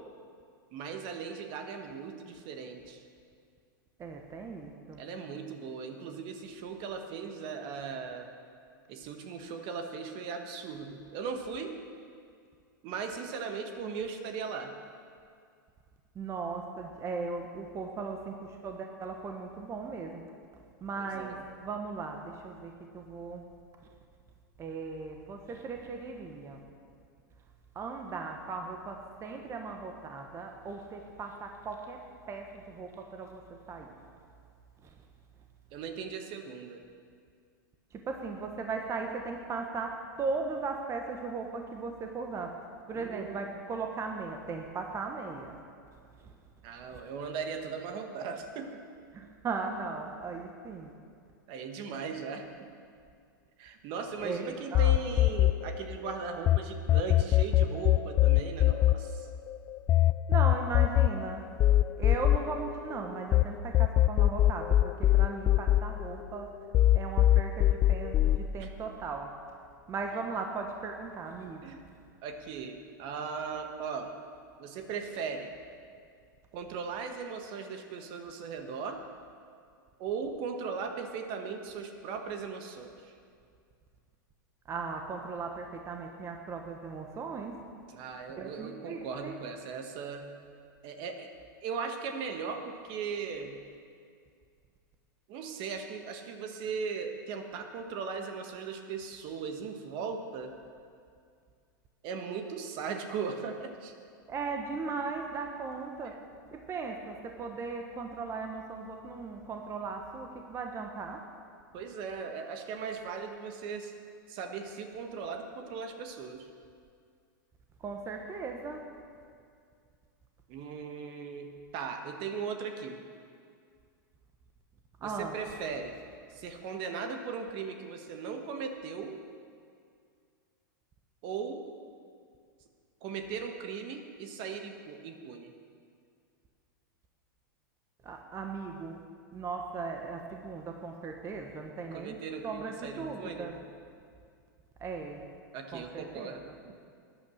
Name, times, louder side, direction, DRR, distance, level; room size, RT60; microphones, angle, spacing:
voice 1, 0.7-3.0 4.9-8.3 8.9-11.8 12.8-14.7 21.0-21.4 35.7-36.8 42.9-43.6 46.6-48.8 51.5-52.7 53.6-59.3 68.6-68.9 71.6-71.8 72.2-74.1 74.6-75.5 76.5-79.0 80.0-83.1 87.9-90.3 90.8-91.3 91.6-93.6 95.3-100.5 102.0-103.9 111.7-113.9 114.3-116.5 120.5-123.0 125.0-125.9 126.3-129.2 131.2-131.7 133.0-135.5 141.9-143.5 145.5-146.7, right 5 dB, 45° right, 5 dB, 1.4 m, -38 dB
voice 2, 4.0-5.0 16.1-20.2 20.8-23.4 24.6-26.6 27.7-32.0 32.3-33.4 33.7-33.9 37.9-39.9 40.2-42.5 42.9-45.5 46.2-46.3 46.9-47.0 49.1-50.9 54.2-54.9 60.3-61.4 62.0-66.5 66.9-69.3 69.9-71.7 84.7-87.6 88.4-89.4 104.3-106.1 106.5-111.2 117.8-118.8 125.0-125.4 138.0-139.0 139.3-142.2 142.4-143.5 144.8-145.2 145.7-146.3, right 4 dB, 25° right, 3 dB, 1.2 m, -37 dB
sound 1, 54.7-56.6 56.9-63.4 63.7-66.4 66.7-68.4, left 14 dB, 30° left, 0.4 m, -23 dB
13.0 x 10.0 x 6.4 m, 2.2 s
hypercardioid pair, 115°, 11 cm